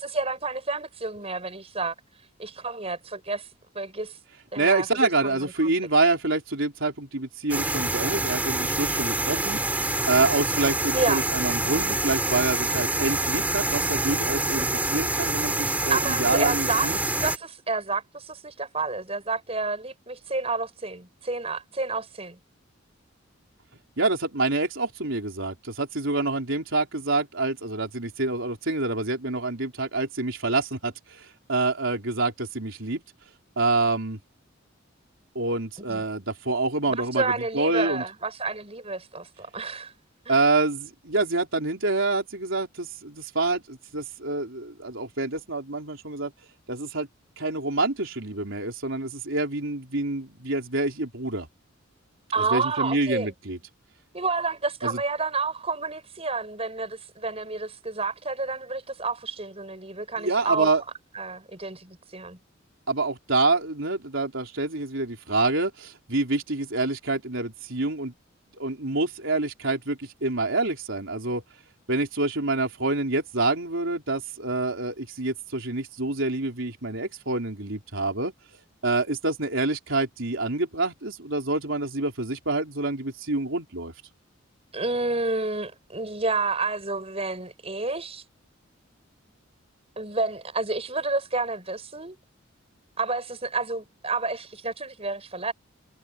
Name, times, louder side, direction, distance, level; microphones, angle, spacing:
voice 1, 0.1-1.9 2.4-3.5 3.7-4.2 4.5-4.9 5.2-5.4 5.6-5.7 10.9-11.2 15.9-16.9 17.2-22.4 35.9-36.0 37.0-39.9 40.3-40.5 52.3-53.3 54.1-60.7 61.1-62.4 84.7-88.2 90.0-92.2 93.0-95.5, right 3 dB, 30° right, 6.4 m, -29 dB
voice 2, 4.6-17.0 24.0-33.0 33.6-34.2 35.3-38.0 40.3-46.3 46.7-47.1 47.4-51.5 52.4-53.6 54.8-55.0 60.2-60.8 62.9-68.1 68.6-71.4 71.9-78.3 78.8-83.9, right 3 dB, 70° right, 4.0 m, -27 dB
sound 1, 7.5-17.4, right 2 dB, 10° right, 4.1 m, -26 dB
head